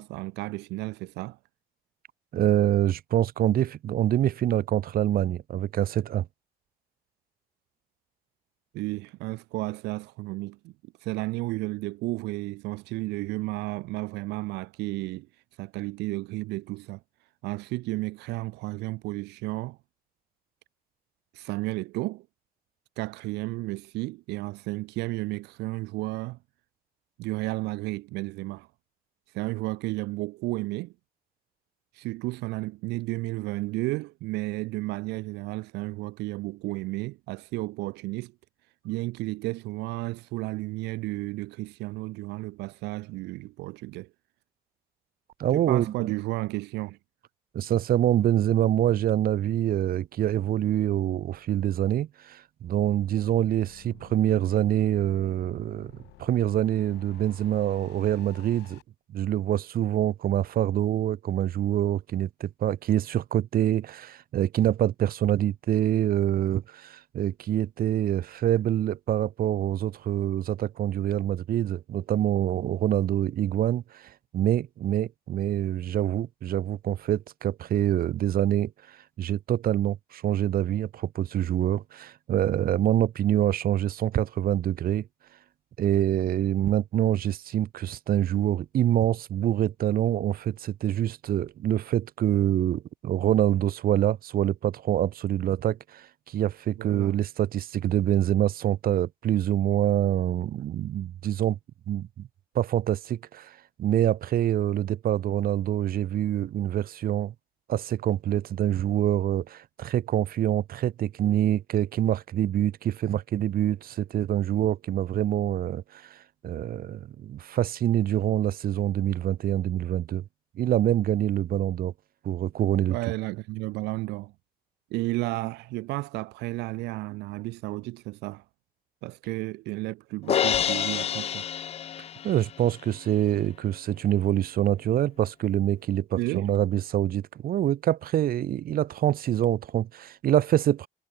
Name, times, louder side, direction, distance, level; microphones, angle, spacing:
voice 1, 0.0-1.4 8.7-15.3 15.6-17.0 17.4-19.8 21.3-22.3 23.0-26.4 27.2-28.7 29.3-30.9 31.9-38.3 38.8-44.1 45.5-47.0 96.8-97.2 122.9-124.3 124.9-128.4 129.0-131.5 136.1-136.5, right 20 dB, 90° right, 1.4 m, -33 dB
voice 2, 2.3-6.2 45.4-46.1 47.5-55.9 56.2-58.8 59.1-78.7 79.2-85.0 85.8-101.6 101.9-102.3 102.5-107.3 107.7-116.2 116.4-120.2 120.6-121.9 122.2-123.0 132.2-140.9, right 11 dB, 60° right, 2.8 m, -25 dB
sound 1, 52.7-58.8, left 17 dB, 80° left, 6.3 m, -53 dB
Crash cymbal, 130.3-132.6, left 9 dB, 35° left, 0.5 m, -27 dB
cardioid pair, 110°, 17 cm